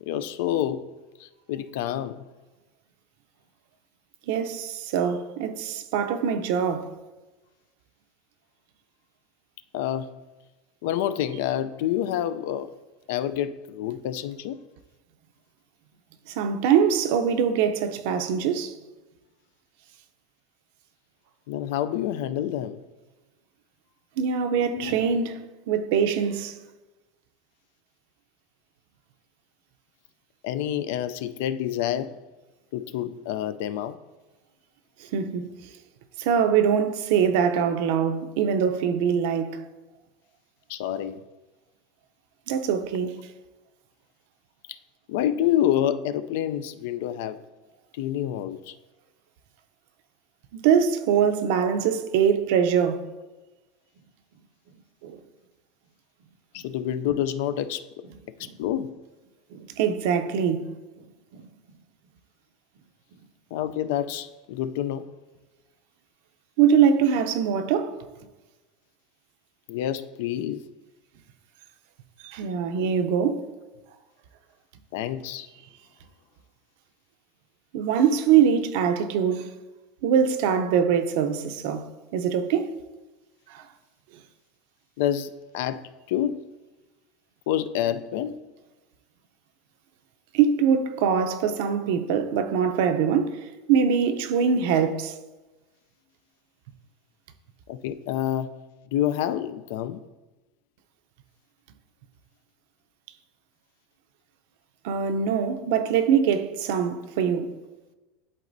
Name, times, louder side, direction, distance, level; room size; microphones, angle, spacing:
voice 1, 0.0-0.9 1.2-2.2 9.7-10.1 10.8-12.7 13.1-14.6 21.5-22.8 24.7-24.9 30.4-32.1 32.7-34.0 40.7-41.2 44.7-44.8 45.1-47.4 47.9-48.7 56.5-57.8 58.4-59.0 63.5-65.1 69.7-70.6 74.9-75.5 85.0-85.8 86.1-86.4 87.5-88.4 97.7-98.5 98.9-100.0, left 11 dB, 75° left, 0.4 m, -28 dB
voice 2, 4.3-6.9 16.3-18.7 24.2-26.6 35.0-35.5 36.2-39.6 42.5-43.2 50.5-53.1 55.0-55.2 58.4-58.5 59.5-60.8 66.6-68.0 72.2-73.5 77.7-79.5 80.0-82.7 83.5-83.6 90.3-95.2 104.8-107.6, right 7 dB, 70° right, 0.6 m, -23 dB
11.0 x 4.2 x 2.6 m
supercardioid pair, 150°, 0 cm